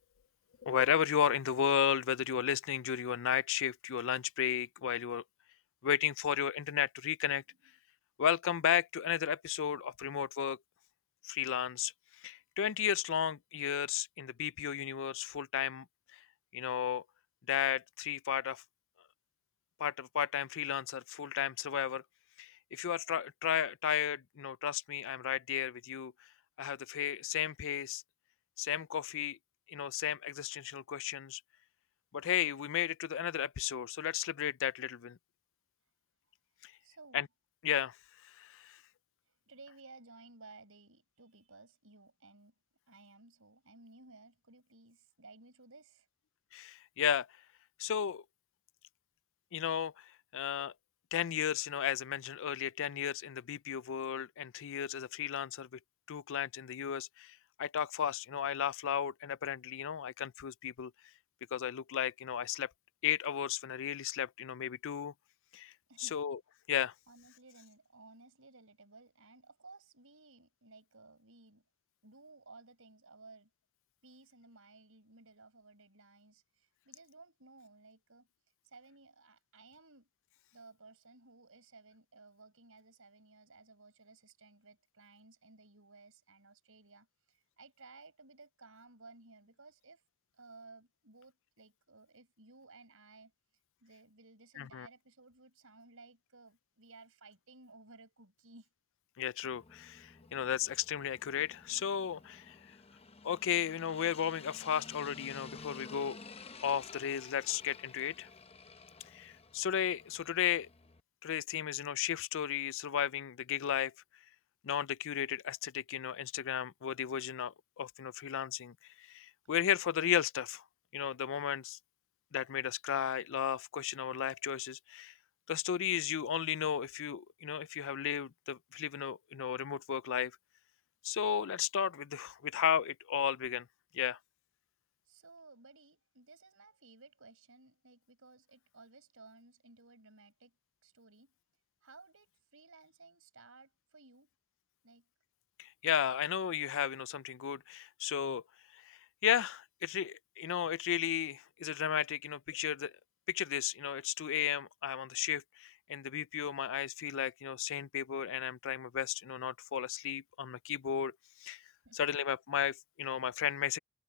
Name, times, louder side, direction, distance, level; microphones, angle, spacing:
voice 1, 0.6-5.2 5.8-7.4 8.2-10.6 11.2-11.9 12.2-15.8 16.1-16.2 16.5-17.0 17.5-18.6 19.8-22.0 22.4-26.1 26.6-28.0 28.6-29.4 29.7-31.4 32.1-35.2 36.6-36.7 37.1-37.3 37.6-38.0 38.4-38.8 46.5-47.3 47.8-48.2 49.5-50.0 50.3-50.7 51.1-55.8 56.1-60.9 61.5-62.7 63.0-65.1 65.5-65.7 66.0-66.4 66.7-66.9 94.6-94.9 99.2-102.6 103.2-106.2 106.6-108.3 109.1-110.7 111.2-113.9 114.6-120.6 120.9-121.8 122.3-125.1 125.5-130.3 131.0-133.7 133.9-134.2 145.6-148.4 148.8-152.9 153.3-161.1 161.4-161.6 161.9-163.8, left 9 dB, 60° left, 0.4 m, -34 dB
voice 2, 36.8-37.2 39.3-42.5 42.9-46.1 65.9-66.2 67.1-71.6 72.0-73.5 74.0-78.3 78.6-80.1 80.5-90.0 90.3-93.3 93.8-98.7 135.1-140.6 140.8-141.4 141.8-144.3 144.8-145.1 161.8-162.0, right 3 dB, 65° right, 7.4 m, -57 dB
sound 1, 99.4-111.0, left 4 dB, 25° left, 0.8 m, -53 dB
head